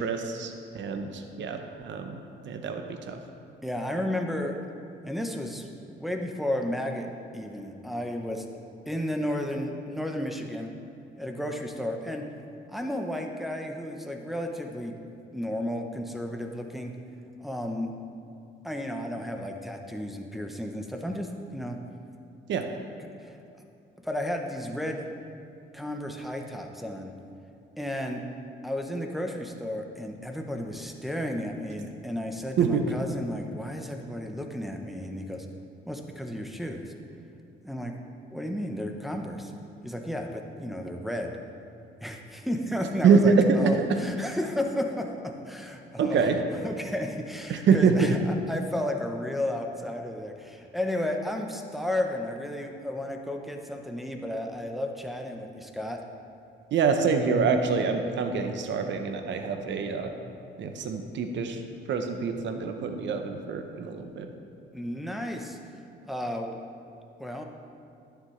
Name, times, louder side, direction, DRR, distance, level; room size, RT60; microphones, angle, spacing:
voice 1, 0.0-3.2 22.5-22.6 32.6-32.8 43.0-43.6 46.0-46.4 47.5-48.1 56.7-60.1 60.6-61.6 61.9-64.3, right 5 dB, 65° right, 6 dB, 0.8 m, -25 dB
voice 2, 3.6-4.5 5.0-5.7 6.0-7.1 7.3-8.4 8.9-10.7 11.2-12.2 12.7-14.9 15.3-16.9 17.4-17.9 18.6-21.8 23.2-23.4 24.0-25.0 25.7-27.1 27.8-28.2 28.6-35.5 35.9-36.8 37.6-37.9 38.3-39.5 39.8-41.3 42.0-45.1 45.5-46.3 46.6-56.0 64.7-65.6 66.0-66.6 67.2-67.4, left 1 dB, ahead, 2 dB, 0.8 m, -33 dB
11.0 x 6.9 x 3.2 m, 2.7 s
cardioid pair, 90°, 20 cm